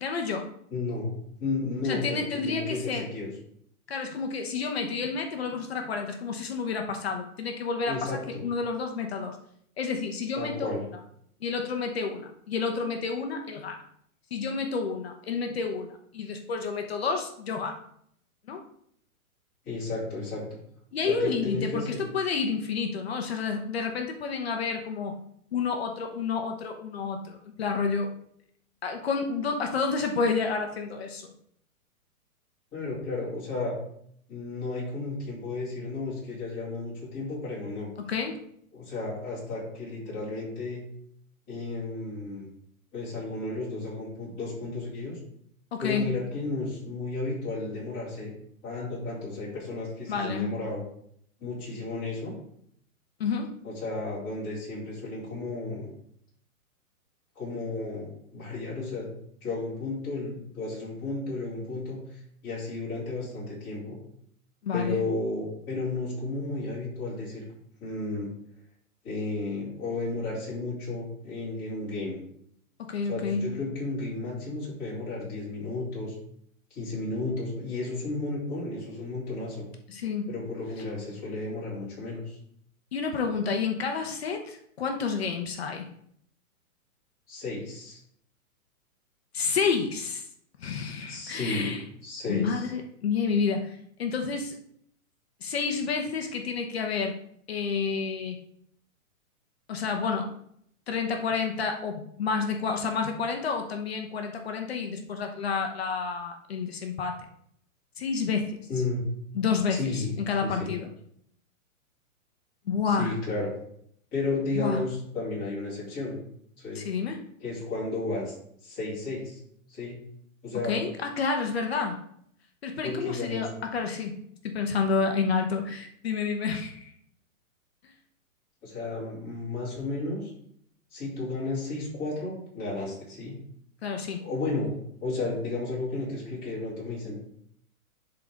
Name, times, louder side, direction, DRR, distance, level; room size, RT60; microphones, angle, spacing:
voice 1, 0.0-0.5 1.8-3.1 3.9-9.4 9.8-10.8 11.4-13.8 14.3-17.8 18.5-18.6 20.9-25.2 25.5-28.1 28.8-31.3 38.0-38.4 45.7-46.1 50.1-50.5 53.2-53.6 64.6-65.0 72.8-73.5 79.9-80.3 82.9-85.9 89.3-90.2 90.6-91.8 92.3-94.6 95.4-97.2 97.5-98.4 99.7-100.3 100.9-107.2 108.0-108.5 109.3-110.9 112.7-113.1 114.5-114.8 116.7-117.2 120.7-122.0 122.6-124.2 124.4-126.9 133.8-134.2, left 5 dB, 45° left, 4 dB, 0.8 m, -30 dB
voice 2, 0.7-1.1 1.4-3.3 7.9-8.4 10.4-10.8 19.6-20.4 21.1-22.0 32.7-33.7 34.3-37.9 38.7-40.8 41.5-42.5 42.9-45.2 45.8-48.3 48.6-50.8 51.4-52.3 53.6-55.9 57.3-59.1 59.4-64.0 64.7-67.4 67.8-68.3 69.0-72.2 73.1-76.2 76.7-79.7 80.3-82.4 87.3-88.0 91.1-91.8 92.0-92.7 108.7-109.0 109.7-110.1 110.4-110.7 112.8-113.5 114.1-116.2 116.6-116.8 117.4-118.3 118.6-119.4 119.7-120.0 120.4-120.8 122.8-123.5 128.6-130.3 130.9-133.4 134.2-134.7 135.0-137.2, left 3 dB, 20° left, -7 dB, 2.8 m, -33 dB
11.0 x 3.9 x 3.4 m, 0.69 s
hypercardioid pair, 170°, 44 cm